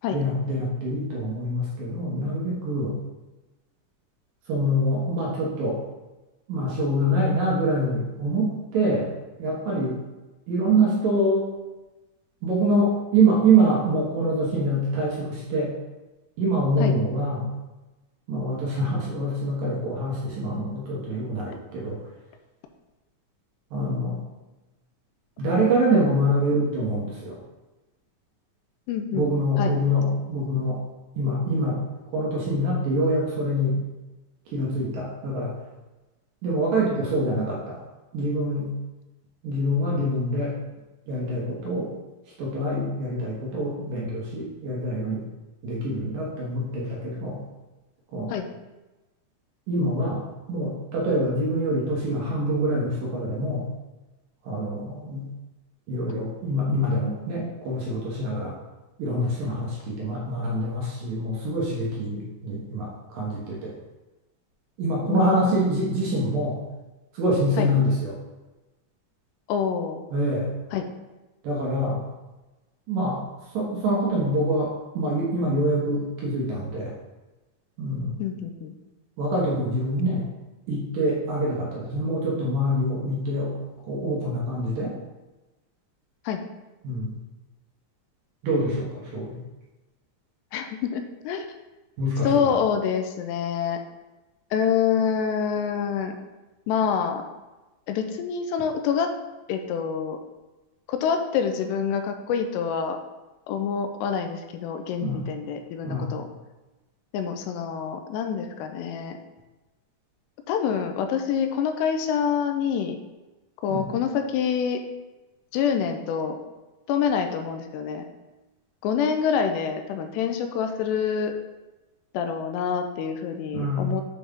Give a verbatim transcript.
はい。狙ってやっていいとは思いますけど、なるべく、その、まあちょっと、まあしょうがないなぐらいに思って、やっぱりいろんな人、僕の今、今もうこの年になって退職して、今思うはい。のが、まあ私の話、私ばっかりこう話してしまうのもちょっと良くないけど、あの、誰からでも学べるって思うんですよ。うん、うん。僕の、はい。僕の、僕の今、今、この年になってようやくそれに気がついた。だから、でも若い時はそうじゃなかった。自分、自分は自分でやりたいことを、人と会い、やりたいことを勉強し、やりたいようにできるんだって思ってたけど、こはい。う今はもう、例えば自分より年が半分ぐらいの人からでも、あの、いろいろ今、今でもね、この仕事しながら、いろんな人の話聞いて、ま、学んでますし、もうすごい刺激に今感じてて、今この話自自身もすごい新はい。鮮なんですよ。おー。ええ、はい。だから、まあそ、そのことに僕は、まあ、今ようやく気づいたので、うん、うん、うん、うん。若い時に自分にね、言ってあげたかったですね。もうちょっと周りを見て、こうオープンな感じで、はい。うん、どうでしょうか、そういう難しいかな。そうですね。うーん。まあ、別にその、尖っ、えっと、断ってる自分がかっこいいとは思わないんですけど、現時うん、点で自分うん、のことを。でも、その、何ですかね。多分、私、この会社に、こう、この先じゅうねんと勤めないと思うんですよね。ごねんぐらいで多分転職はするだろうなっていうふううん、に思っ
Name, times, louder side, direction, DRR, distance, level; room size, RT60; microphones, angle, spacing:
voice 1, 0.1-3.0 4.5-5.8 6.5-9.1 9.4-10.0 10.5-11.4 12.4-15.7 16.4-17.5 18.3-22.0 23.7-24.2 25.4-27.4 29.1-30.8 31.2-31.8 32.1-33.8 34.5-35.5 36.4-37.8 38.1-38.7 39.4-40.5 41.1-41.9 42.4-45.2 45.6-47.4 48.1-48.3 49.7-50.2 50.5-53.7 54.4-55.3 55.9-58.6 59.0-63.7 64.8-66.6 67.1-68.1 70.1-70.5 71.4-72.0 72.9-73.2 73.5-76.9 77.8-78.2 79.2-80.3 80.7-84.9 86.8-87.2 88.4-89.4 92.0-92.5 105.0-105.2 105.8-106.1 113.7-113.9 123.5-123.9, right 1 dB, 65° right, -4 dB, 2.5 m, -25 dB
voice 2, 28.9-29.3 29.6-29.7 48.3-48.5 65.1-65.7 67.6-67.7 69.5-70.1 70.7-70.9 78.2-78.8 86.3-86.4 90.5-91.5 92.2-93.8 94.5-96.2 96.7-97.2 97.9-99.1 99.5-100.2 100.9-103.0 103.5-106.3 107.1-109.2 110.5-113.0 113.6-114.8 115.5-116.4 116.9-118.1 118.8-121.3 122.1-124.0, left 7 dB, 85° left, 6 dB, 2.7 m, -26 dB
7.1 x 5.1 x 3.6 m, 1.1 s
omnidirectional pair, 4.9 m